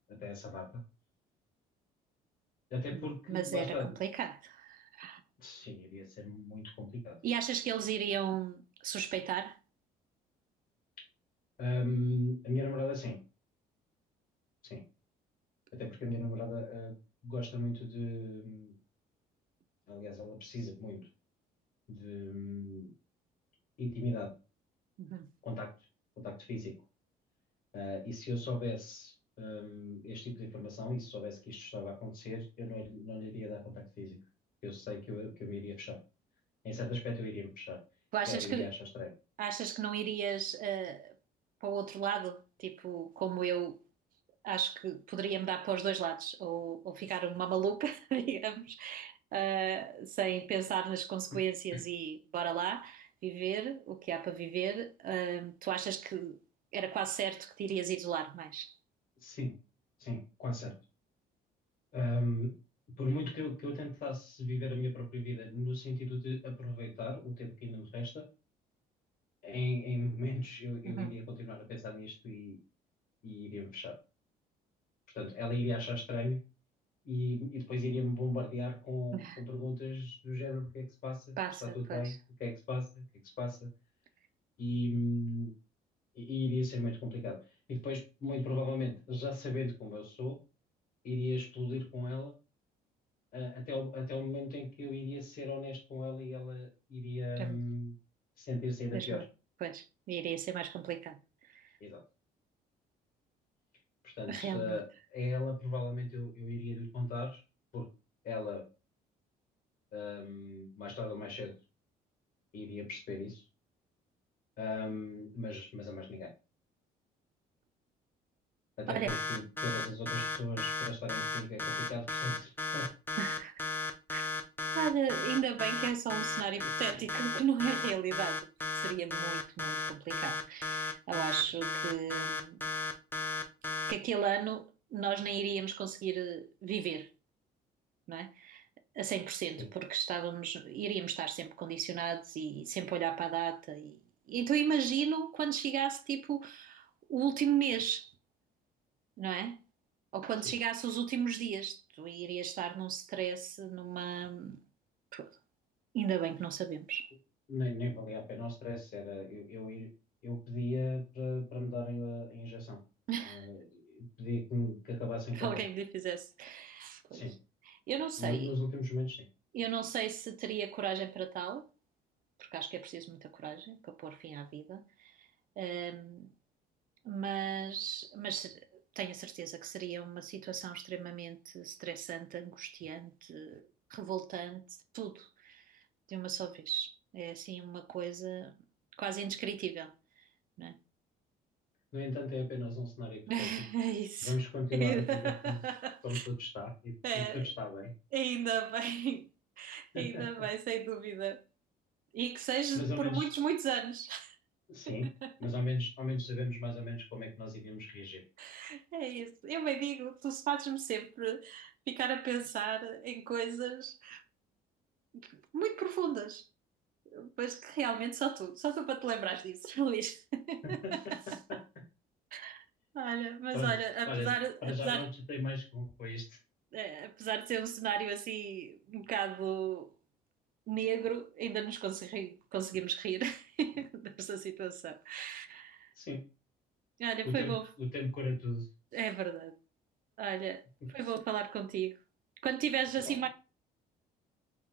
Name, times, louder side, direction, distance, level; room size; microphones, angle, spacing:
voice 1, 0.1-0.8 2.7-4.0 5.4-7.2 11.6-13.2 14.6-14.8 15.7-17.0 17.2-18.7 19.9-21.0 21.9-22.9 23.8-24.3 25.4-25.7 26.2-26.7 27.7-34.2 34.6-36.0 36.6-37.8 38.3-39.1 51.7-51.8 59.2-59.5 60.0-60.7 61.9-62.5 63.0-68.2 69.4-72.6 73.2-73.9 75.1-76.4 77.0-82.1 82.4-83.0 83.4-83.7 84.6-85.5 86.1-87.4 87.7-90.3 91.0-92.3 93.3-97.9 98.4-99.2 101.8-102.0 104.0-104.8 105.1-107.4 107.7-107.9 108.2-108.6 109.9-111.5 112.5-113.5 114.6-116.3 118.8-122.9 126.6-127.0 139.6-139.7 150.4-150.5 157.5-159.9 160.2-162.8 163.2-165.7 167.1-167.3 168.2-169.2 191.9-193.5 194.2-195.6 196.0-197.9 199.9-200.2 202.7-203.3 204.7-205.1 205.4-208.2 220.6-220.9 221.3-221.4 223.5-223.7 224.1-224.3 224.6-226.4 236.0-236.2 237.2-238.7 243.0-243.2, left 2 dB, 55° left, 1.7 m, -37 dB
voice 2, 2.9-5.2 7.2-9.6 25.0-25.3 38.1-38.7 39.4-41.2 41.6-43.8 44.4-56.4 56.7-58.7 70.8-71.1 79.1-79.4 81.4-82.2 97.4-97.6 98.9-99.2 99.6-101.2 101.5-101.7 104.3-104.8 118.9-119.2 123.2-123.6 124.1-124.3 124.7-128.5 128.8-132.6 133.9-134.6 134.9-137.1 138.1-138.6 139.0-144.0 144.3-148.1 149.2-149.6 150.1-154.6 155.1-155.3 155.9-157.1 163.1-163.5 165.3-167.2 167.7-168.5 169.5-171.6 172.4-175.1 175.6-176.3 177.0-178.6 179.0-183.6 183.9-184.6 184.9-185.6 186.1-188.5 189.0-189.9 190.6-190.8 193.3-194.3 194.7-196.3 197.0-197.5 198.1-199.3 199.6-201.4 202.1-204.4 205.2-205.3 208.4-214.2 215.1-216.5 217.1-221.2 222.3-222.6 222.9-225.1 226.7-229.9 230.7-235.9 237.0-237.7 238.9-239.5 240.2-240.6 240.9-242.0 242.4-243.3, right 9 dB, 55° right, 0.5 m, -36 dB
sound 1, 119.1-133.9, left 3 dB, 10° left, 0.5 m, -35 dB
4.3 x 3.7 x 2.3 m
cardioid pair, 110°, 17 cm